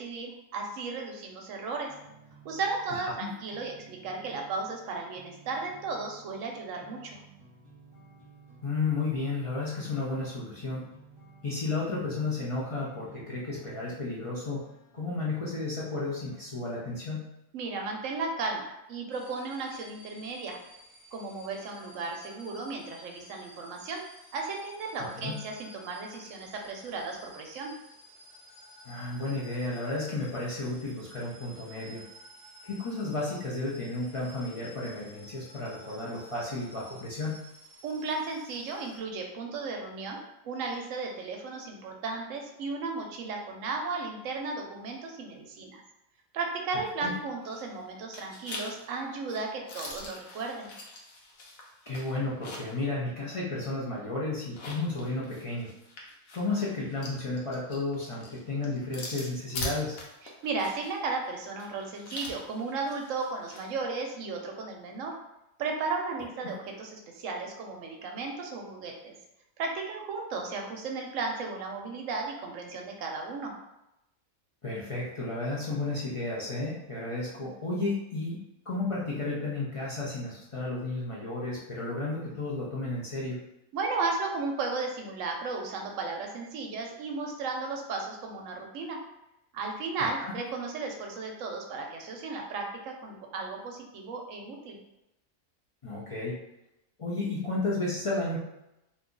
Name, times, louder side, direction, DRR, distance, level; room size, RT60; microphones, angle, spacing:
voice 1, 0.0-1.9 2.4-7.2 17.5-20.6 21.1-24.1 24.3-27.7 37.8-40.2 40.4-45.8 46.3-50.7 60.2-65.1 65.6-69.2 69.6-73.5 83.7-89.0 89.5-94.8, right 3 dB, 70° right, 2 dB, 0.9 m, -35 dB
sound 1, 1.9-16.7, right 3 dB, 25° right, 1.0 m, -55 dB
voice 2, 2.9-3.3 8.6-10.9 11.4-14.6 14.9-17.3 25.2-25.3 28.8-32.0 32.6-37.4 47.0-47.1 51.9-55.7 56.3-60.0 74.6-83.4 90.0-90.3 95.8-96.4 97.0-98.4, left 2 dB, 55° left, -6 dB, 0.3 m, -33 dB
sound 2, 19.1-39.0, equal, 35° left, 0.7 m, -53 dB
sound 3, 47.4-47.8 48.1-52.8 53.2-53.3 54.4-63.7, left 2 dB, 85° left, 1.1 m, -43 dB
2.7 x 2.3 x 3.7 m, 0.87 s
omnidirectional pair, 1.5 m